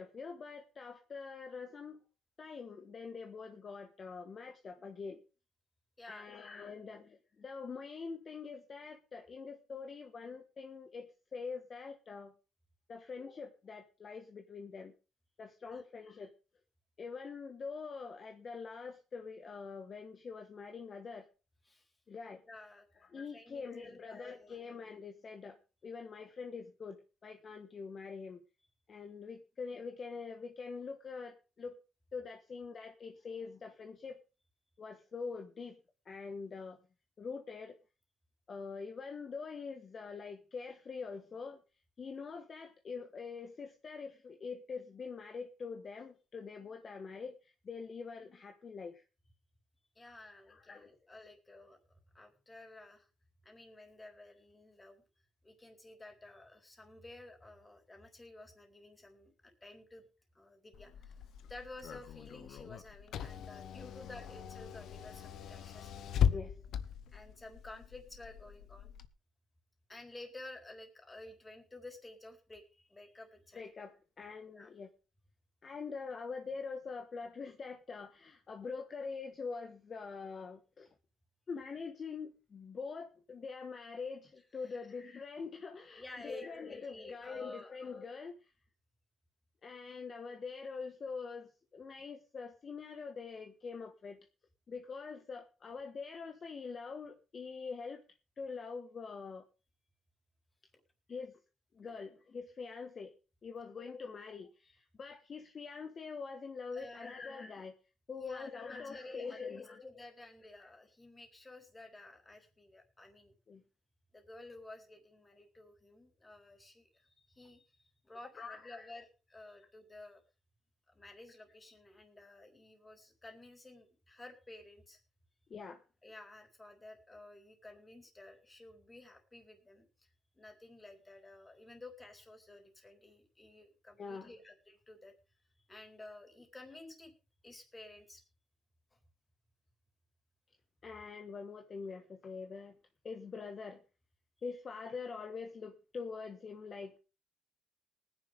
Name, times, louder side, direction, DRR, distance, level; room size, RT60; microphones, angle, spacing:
voice 1, 0.0-2.0 2.4-5.2 6.1-12.3 12.9-14.9 15.4-16.3 17.0-21.3 22.1-22.4 23.0-25.6 25.8-28.4 28.9-31.7 32.1-34.2 34.8-35.8 36.0-36.8 37.2-37.8 38.5-41.6 42.0-49.0 50.5-50.9 63.9-64.0 66.3-66.6 73.5-74.9 75.6-80.9 81.5-88.5 89.6-94.2 94.7-98.0 98.4-99.4 101.1-101.3 101.7-103.1 103.4-107.7 108.1-109.8 113.5-113.6 118.3-119.0 125.5-125.8 134.0-134.3 140.8-142.7 143.0-143.8 144.4-147.0, left 5 dB, 45° left, 5 dB, 1.4 m, -44 dB
voice 2, 6.0-6.3 6.6-7.0 15.6-15.8 21.6-21.9 22.5-22.9 23.3-24.6 50.0-51.8 52.1-53.1 53.4-55.1 55.4-60.1 60.3-61.1 61.4-66.5 67.1-68.9 69.9-73.6 74.5-74.7 84.6-84.9 86.0-87.7 106.7-107.2 108.2-113.3 114.1-120.2 120.9-125.0 126.0-130.1 130.3-135.1 135.6-137.1 137.4-138.2, left 2 dB, 20° left, 3 dB, 4.1 m, -53 dB
Car / Engine, 60.7-69.1, left 8 dB, 75° left, 0.9 m, -38 dB
19.5 x 10.5 x 3.5 m, 0.33 s
cardioid pair, 90°, 0 cm